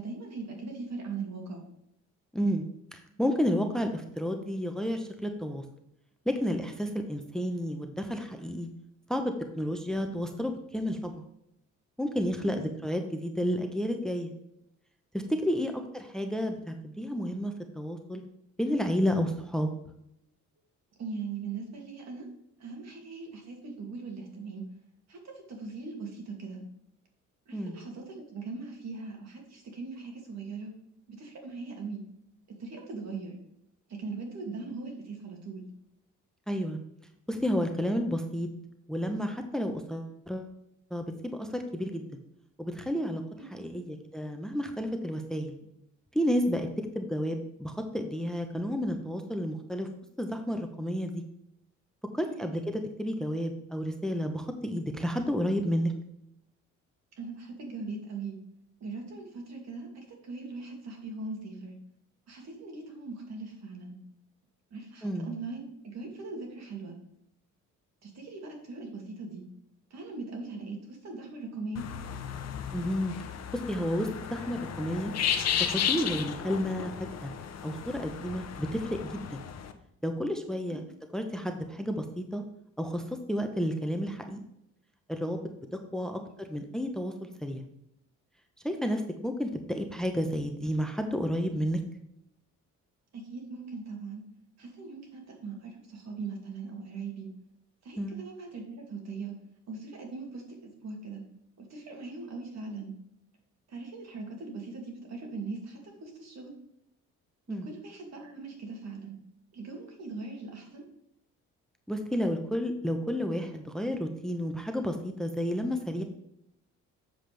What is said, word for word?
دايمًا هيبقى كده في فرق عن الواقع. إمم، ممكن الواقع الافتراضي يغيّر شكل التواصل، لكن الإحساس الإنساني والدفى الحقيقي صعب التكنولوجيا توصّله بالكامل طبعًا، ممكن يخلق ذكريات جديدة للأجيال الجاية. تفتكري إيه أكتر حاجة بتعتبريها مهمة في التواصل بين العيلة أو الصحاب؟ يعني بالنسبة ليّا أنا، أهم حاجة هي الإحساس بالقبول والاهتمام، حتى في التفاصيل البسيطة كده. عارفة إمم. اللحظات اللي بنتجمّع فيها أو حد يفتكرني بحاجة صغيرة، بتفرق معايا أوي. الطريقة بتتغيّر، لكن الوِد والدعم هو الأساس على طول. أيوه. بُصّي، هو الكلام البسيط ولمّة حتى لو قصيّرة بتسيب أثر كبير جدًا، وبتخلّي علاقات حقيقية كده مهما اختلفت الوسايل. في ناس بقت تكتب جواب بخط إيديها كنوع من التواصل المختلف وسط الزحمة الرقمية دي. فكرتِ قبل كده تكتبي جواب أو رسالة بخط إيدِك لحد قريب منِّك؟ أنا باحب الجوابات أوي. جرّبت من فترة كده أكتب جواب لواحد صاحبي وهو مسافر، وحسيت إن ليه طعم مختلف فعلًا. عارفة حتى إمم. أونلاين الجواب فضل ذكرى حلوة. تفتكري بقى الطرق البسيطة دي فعلًا بتقوي العلاقات وسط الزحمة الرقمية؟ اهم. بُصّي، هو وسط الزحمة الرقمية تفاصيل زي مكالمة فجأة أو صورة قديمة بتفرق جدًا. لو كل شوية افتكرتِ حد بحاجة بسيطة أو خصصتِ وقت للكلام الحقيقي، الروابط بتقوى أكتر من أي تواصل سريع. شايفة نفسِك ممكن تبدئي بحاجة زي دي مع حد قريب منِّك؟ أكيد ممكن طبعًا. حاسة إني ممكن أبدأ مع أقرب صحابي مثلًا أو قرايبي. ساعات كده إمم. بابعت رسالة صوتية أو صورة قديمة في وسط الأسبوع كده، وبتفرق معاهم أوي فعلًا. تعرفي إن الحركات البسيطة دي بتقرب الناس حتى في وسط الشغل؟ لو إمم. كل واحد بقى عمل كده فعلًا، الجو ممكن يتغير للأحسن. بُصّي، لو الكل لو كل واحد غيّر روتينه بحاجة بسيطة زي لمة سريعة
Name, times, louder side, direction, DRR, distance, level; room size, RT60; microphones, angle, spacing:
voice 1, 0.0-1.6 12.4-12.9 15.6-15.8 21.0-22.3 22.6-24.6 25.1-25.2 25.5-26.6 27.5-30.7 31.1-32.0 32.5-33.4 33.9-35.6 43.4-43.8 52.2-52.6 57.2-58.4 58.8-61.8 62.3-64.0 64.7-67.0 68.0-69.4 69.9-71.9 80.7-81.0 86.2-86.3 93.1-94.2 94.6-97.3 97.8-99.3 99.7-101.2 101.6-102.9 103.7-106.5 107.5-109.2 109.5-110.8, right 3 dB, 60° right, 1 dB, 2.6 m, -40 dB
voice 2, 2.3-2.6 2.9-5.6 6.3-8.7 9.1-11.2 12.0-14.3 15.1-18.2 18.6-19.7 27.5-27.8 36.5-36.8 37.3-38.5 38.9-40.5 40.9-42.0 42.6-43.2 43.5-45.5 46.1-46.7 46.9-49.9 50.2-51.2 52.1-55.9 65.0-65.3 72.7-73.1 73.5-75.1 75.6-77.3 77.6-79.4 80.0-80.8 81.1-82.4 82.8-84.4 85.1-85.4 85.9-87.6 88.6-91.8 98.0-98.2 107.5-107.7 111.9-116.0, equal, ahead, 5 dB, 0.9 m, -31 dB
sound 1, 71.8-79.7, left 8 dB, 60° left, 0.9 m, -34 dB
7.9 x 7.1 x 3.4 m, 0.78 s
cardioid pair, 90°, 30 cm